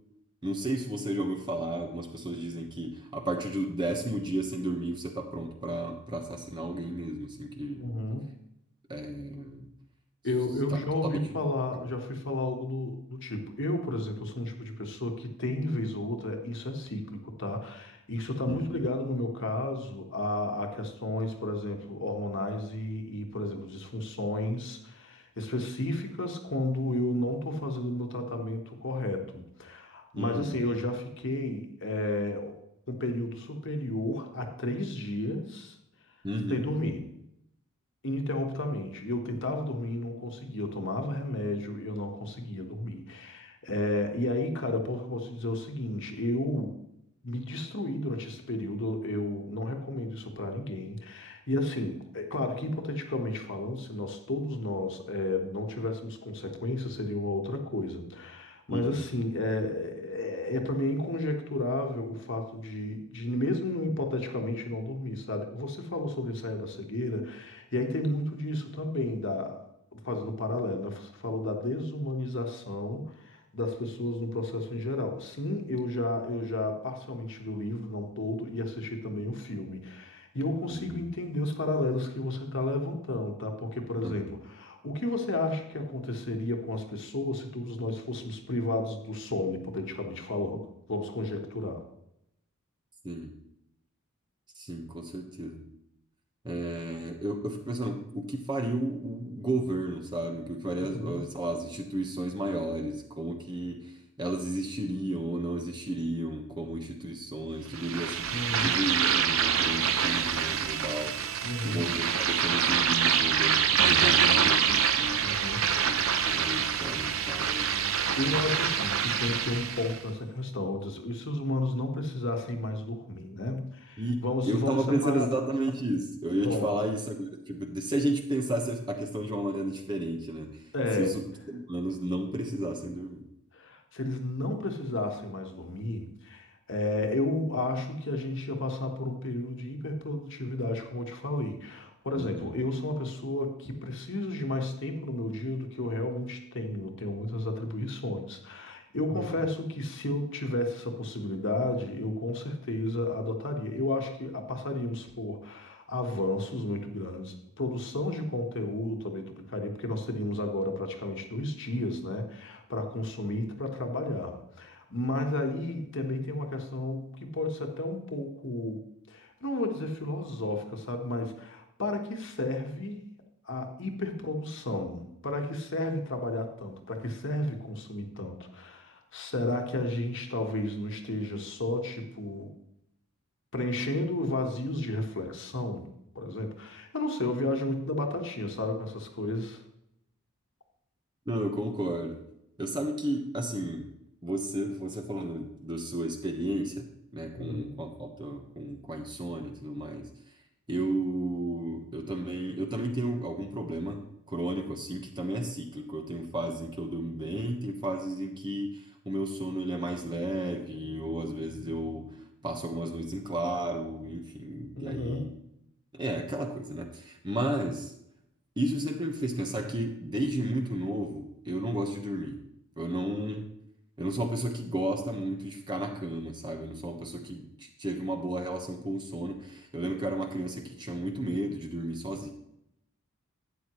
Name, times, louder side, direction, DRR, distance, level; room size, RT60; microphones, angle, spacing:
voice 1, 0.4-7.8 8.9-9.7 10.7-10.8 11.1-11.4 11.7-11.8 18.4-18.8 30.1-30.7 36.2-36.6 58.7-59.0 80.7-81.0 84.0-84.3 93.0-93.3 94.6-95.6 96.4-115.3 115.8-116.0 116.2-117.7 124.0-130.6 131.0-131.2 131.5-133.3 142.2-142.5 149.1-149.3 191.3-192.2 192.6-193.9 194.2-196.9 197.1-200.1 200.7-204.0 204.3-212.2 212.4-215.3 215.9-217.9 218.6-222.4 222.8-223.5 224.0-232.3, right 1 dB, 20° right, 4 dB, 1.2 m, -33 dB
voice 2, 7.7-8.4 10.2-32.6 32.9-35.8 36.5-37.1 38.0-46.8 47.2-69.6 69.9-91.8 100.8-101.2 108.3-108.8 111.4-111.9 115.2-115.8 118.2-125.3 126.4-126.7 130.7-131.2 133.5-173.0 173.4-182.5 183.5-185.9 186.1-189.6 197.3-197.8 214.7-215.3, left 2 dB, 60° left, 4 dB, 1.4 m, -32 dB
sound 1, 107.7-120.0, right 8 dB, 75° right, 0.7 m, -26 dB
12.5 x 9.1 x 3.1 m, 0.78 s
head